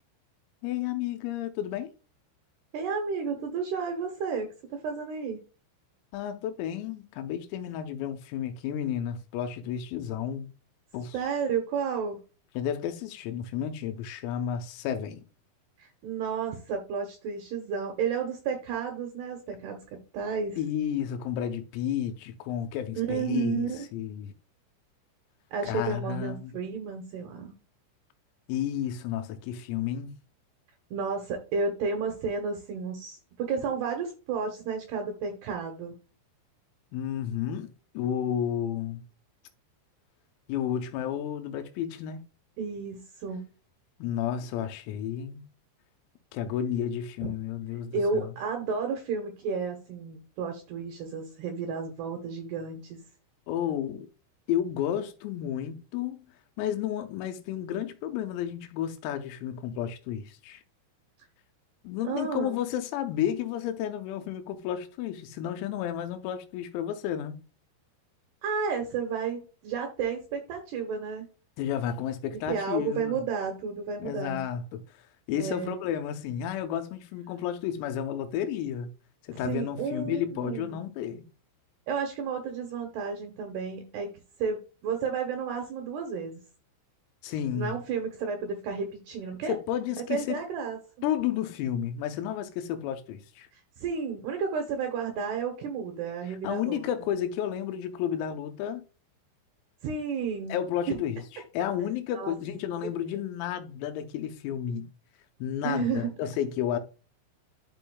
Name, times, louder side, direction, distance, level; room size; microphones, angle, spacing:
voice 1, 0.6-1.9 6.1-10.5 10.9-11.2 12.6-15.2 20.6-24.3 25.6-26.6 28.5-30.1 36.9-39.0 40.5-42.3 44.0-45.4 46.3-48.3 53.5-54.1 54.5-56.3 56.6-60.6 61.9-67.4 71.6-73.2 74.0-74.8 75.3-78.9 79.2-81.3 87.2-87.8 89.5-90.4 91.0-93.5 96.4-98.8 100.5-101.2 101.5-104.9 105.4-106.8, left 10 dB, 85° left, 3.5 m, -32 dB
voice 2, 2.7-5.4 11.1-12.2 15.8-20.6 22.9-23.9 25.5-27.6 30.9-36.0 42.6-43.5 47.9-53.0 62.0-62.6 68.4-71.3 72.5-74.4 75.3-75.8 79.4-80.9 81.9-84.1 84.4-86.4 87.5-89.6 90.0-90.8 93.5-96.9 99.8-101.0 102.1-102.4 105.6-106.1, right 5 dB, 75° right, 2.5 m, -32 dB
12.5 x 5.3 x 2.3 m
omnidirectional pair, 5.9 m